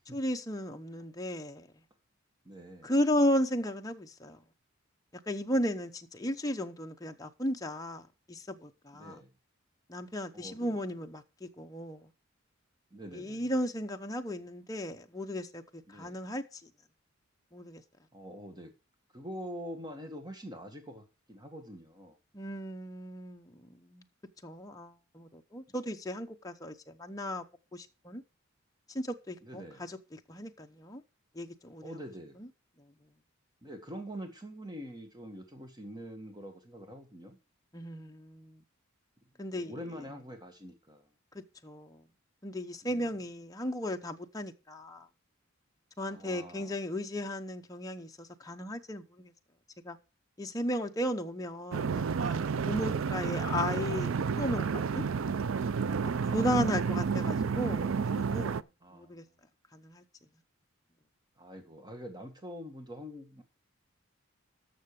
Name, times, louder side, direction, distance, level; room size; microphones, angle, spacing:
voice 1, 0.1-1.7 2.8-4.4 5.3-8.0 8.3-9.2 9.9-12.0 13.1-16.4 17.5-17.8 22.3-24.0 24.4-27.4 27.7-28.2 28.9-31.0 31.4-32.0 32.3-32.5 37.7-38.6 39.4-40.2 41.6-42.0 42.4-45.1 46.0-49.3 49.8-50.0 50.4-55.0 56.1-58.7 58.9-59.2 59.7-60.0, equal, 15° left, 0.8 m, -35 dB
voice 2, 2.5-2.9 8.9-9.3 10.3-10.8 12.9-13.5 15.9-16.2 18.1-18.7 19.1-22.2 29.4-29.9 31.8-32.4 33.6-37.4 39.5-41.1 42.8-43.2 46.1-46.7 56.2-56.9 58.8-59.3 61.4-63.4, equal, 20° right, 1.8 m, -45 dB
sound 1, 51.7-58.6, right 5 dB, 70° right, 0.5 m, -30 dB
12.0 x 6.7 x 4.9 m
head